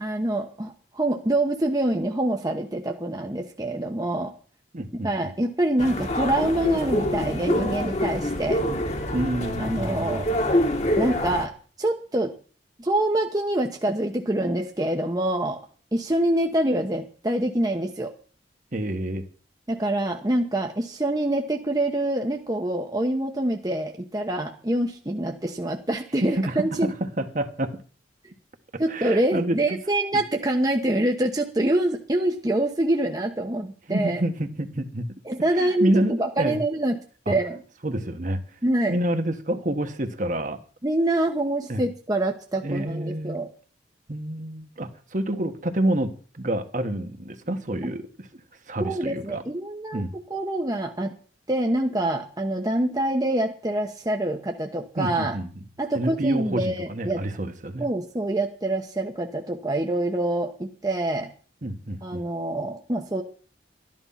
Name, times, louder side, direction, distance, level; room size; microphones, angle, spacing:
voice 1, 0.0-4.3 5.0-8.6 9.6-10.3 11.0-11.5 11.8-12.3 12.8-15.6 15.9-18.1 19.7-26.9 28.8-34.2 35.2-37.0 37.3-37.6 38.6-39.0 40.8-43.5 47.8-47.9 48.8-50.0 50.3-51.2 51.5-55.4 55.8-57.2 57.8-61.3 62.0-63.2, right 1 dB, 20° right, 0.9 m, -25 dB
voice 2, 4.7-5.1 9.1-10.2 18.7-19.2 26.2-27.8 28.7-29.8 30.1-30.2 33.9-35.1 35.6-36.6 37.3-37.4 37.8-38.4 38.9-40.6 41.7-41.8 42.6-43.4 44.1-48.3 48.7-49.4 49.9-50.1 55.0-55.5 55.9-57.8 61.6-62.2, right 1 dB, 45° right, 1.3 m, -28 dB
sound 1, 5.8-11.5, left 1 dB, 40° left, 1.5 m, -26 dB
12.5 x 11.0 x 5.7 m
head